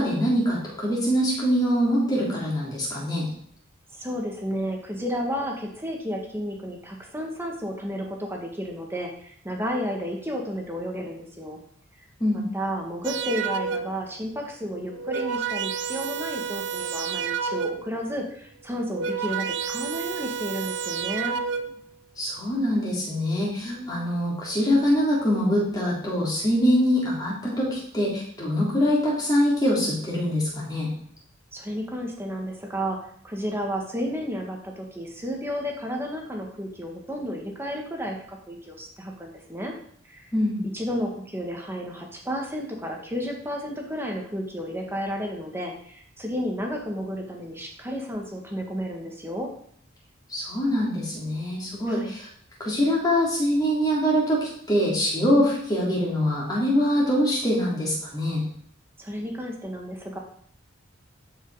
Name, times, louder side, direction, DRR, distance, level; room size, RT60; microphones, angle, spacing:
voice 1, 0.0-3.3 12.2-12.4 22.2-30.9 40.3-40.6 50.3-52.3 52.6-58.4, equal, 20° left, -5 dB, 3.4 m, -24 dB
voice 2, 3.9-11.6 12.3-21.4 23.6-24.0 31.5-33.0 33.2-39.7 40.1-40.2 40.7-49.5 51.9-52.2 59.0-60.2, equal, 10° right, 1 dB, 1.7 m, -32 dB
sound 1, 13.0-14.1 14.8-18.0 18.7-21.9, right 6 dB, 60° right, 0.8 m, -30 dB
11.5 x 5.6 x 4.9 m, 0.63 s
head